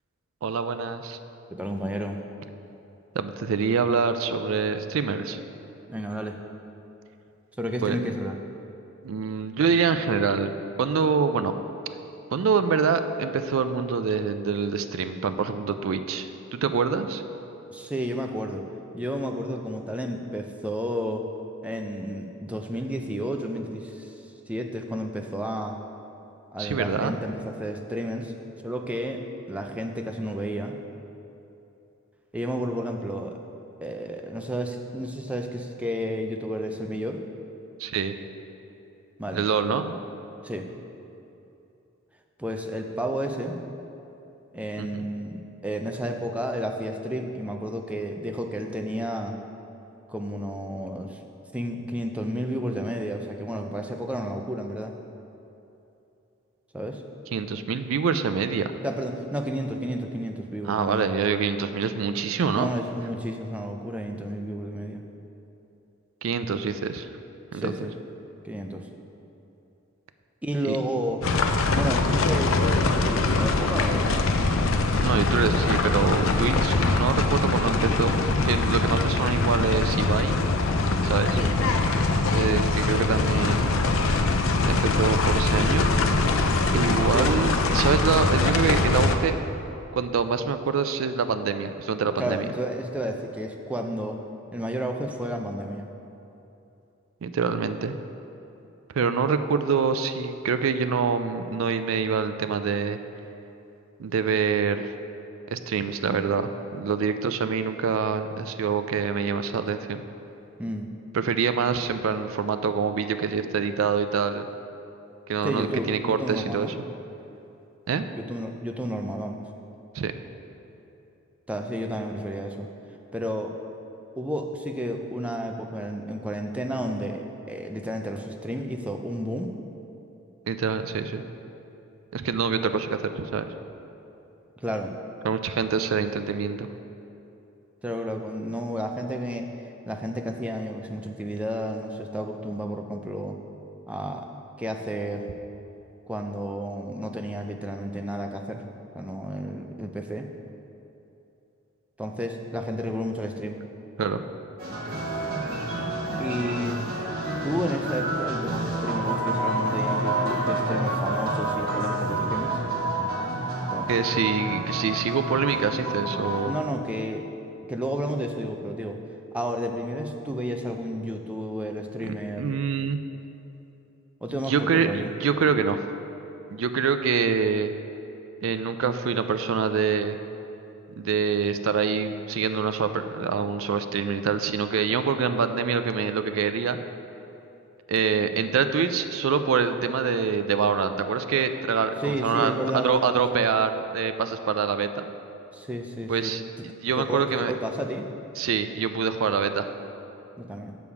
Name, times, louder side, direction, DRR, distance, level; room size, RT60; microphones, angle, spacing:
voice 1, 0.4-1.2 3.1-5.4 7.8-8.0 9.0-11.5 12.3-17.2 26.6-27.1 37.8-38.1 39.3-39.9 44.8-45.1 57.3-58.7 60.6-62.7 66.2-67.1 67.5-67.7 70.6-70.8 75.0-78.2 78.4-80.4 81.0-81.4 82.3-83.9 84.6-85.8 86.7-89.4 89.9-92.4 97.2-98.0 98.9-103.0 104.0-104.9 105.5-110.0 111.1-114.5 115.3-116.7 117.9-118.0 119.9-120.2 130.5-131.2 132.1-133.4 135.2-136.7 154.0-154.2 163.9-166.5 172.0-173.0 174.3-175.8 176.5-177.7 178.4-180.2 181.0-186.8 187.9-195.1 196.1-197.5 198.4-199.7, right 6 dB, 80° right, 10 dB, 0.4 m, -25 dB
voice 2, 1.5-2.2 5.9-6.4 7.6-8.4 17.7-18.7 18.9-21.2 21.6-24.1 24.5-25.8 26.5-28.3 28.6-29.2 29.5-30.8 32.3-33.4 33.8-37.2 39.2-39.4 40.4-40.7 42.4-43.6 44.5-49.4 50.1-51.2 51.5-54.9 56.7-57.0 58.8-61.1 62.5-65.0 67.5-68.0 68.4-68.9 70.4-71.3 71.7-74.4 81.4-81.5 81.9-82.4 87.1-87.3 87.6-88.0 92.2-94.2 94.5-95.9 110.6-110.9 115.4-116.7 118.1-119.4 121.5-122.7 123.1-123.5 124.2-129.5 134.6-134.9 137.8-139.5 139.9-143.4 143.9-144.3 144.6-145.2 146.1-148.6 148.9-150.3 152.0-153.6 156.2-156.8 157.4-162.6 163.7-163.9 166.5-167.2 167.7-169.0 169.3-172.5 174.2-175.1 184.9-185.0 192.0-193.4 195.5-196.3 197.0-198.0 200.4-200.8, equal, 5° right, 3 dB, 0.5 m, -31 dB
sound 1, 71.2-89.2, left 3 dB, 75° left, 0.6 m, -23 dB
sound 2, 154.6-166.4, right 2 dB, 50° right, 1.3 m, -28 dB
7.1 x 7.0 x 4.7 m, 2.8 s
head